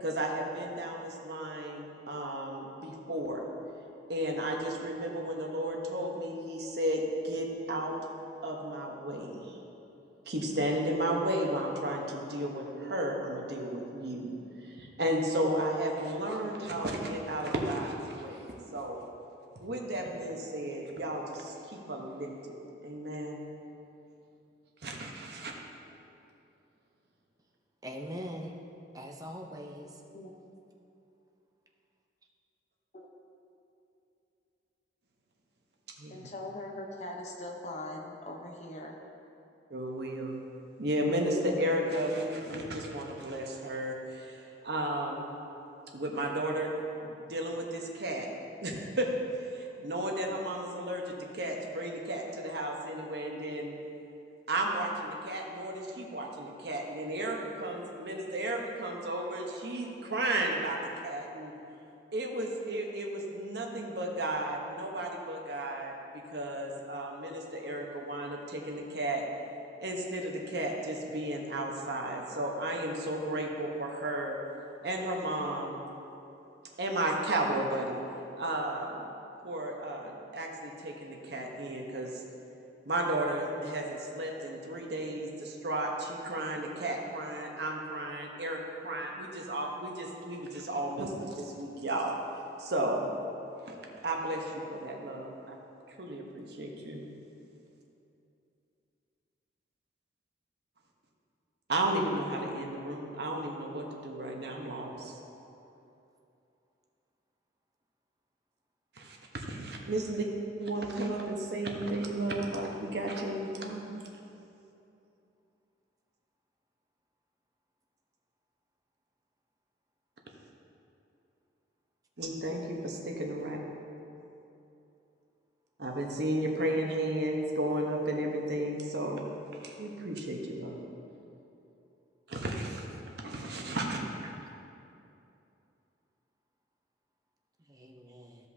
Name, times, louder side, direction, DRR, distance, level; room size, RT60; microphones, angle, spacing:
voice 1, 0.0-3.4 4.1-8.0 8.4-9.6 10.3-14.3 14.6-19.0 19.6-22.6 22.8-23.4 24.8-25.5 36.0-36.3 39.7-40.4 40.8-45.3 45.9-46.7 47.0-48.3 48.6-49.1 49.5-53.8 54.5-61.5 62.1-69.2 69.8-74.4 74.8-75.8 76.8-78.0 78.4-79.1 79.4-82.1 82.9-92.2 92.6-93.0 93.7-93.8 94.0-95.6 96.0-97.0 101.7-105.1 109.0-110.3 110.6-114.0 122.2-123.6 125.8-129.3 129.6-130.9 132.3-132.9 133.2-134.0, right 1 dB, 60° right, 1 dB, 1.0 m, -34 dB
voice 2, 27.8-28.5 28.9-29.9 137.7-138.4, equal, 20° right, 1 dB, 0.6 m, -42 dB
voice 3, 36.1-38.9, left 1 dB, 35° left, 1 dB, 0.8 m, -41 dB
14.5 x 5.4 x 2.7 m, 2.8 s
head